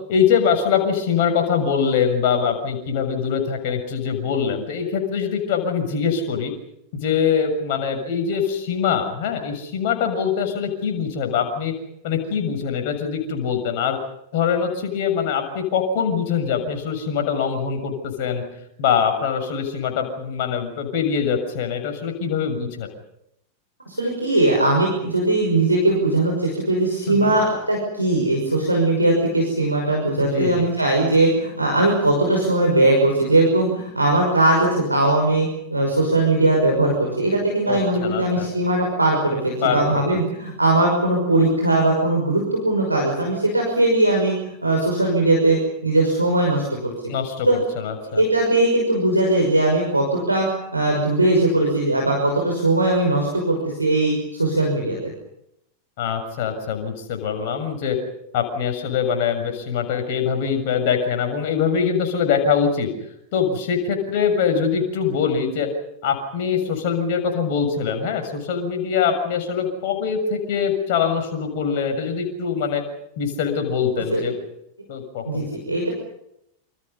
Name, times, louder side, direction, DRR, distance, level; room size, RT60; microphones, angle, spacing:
voice 1, 0.1-6.5 7.0-11.7 12.0-14.0 14.3-18.4 18.8-22.9 27.1-27.4 30.2-30.6 37.7-38.5 39.6-40.2 47.1-48.2 56.0-58.0 58.3-62.9 63.3-65.7 66.0-72.8 73.2-74.3 74.9-75.5, left 7 dB, 50° left, 5 dB, 6.8 m, -23 dB
voice 2, 23.9-46.6 47.5-47.6 48.0-54.1 54.4-55.1 74.1-74.2 75.2-75.9, right 2 dB, 85° right, 1 dB, 6.0 m, -19 dB
28.5 x 27.5 x 5.6 m, 0.81 s
figure-of-eight pair, 90°, 0 cm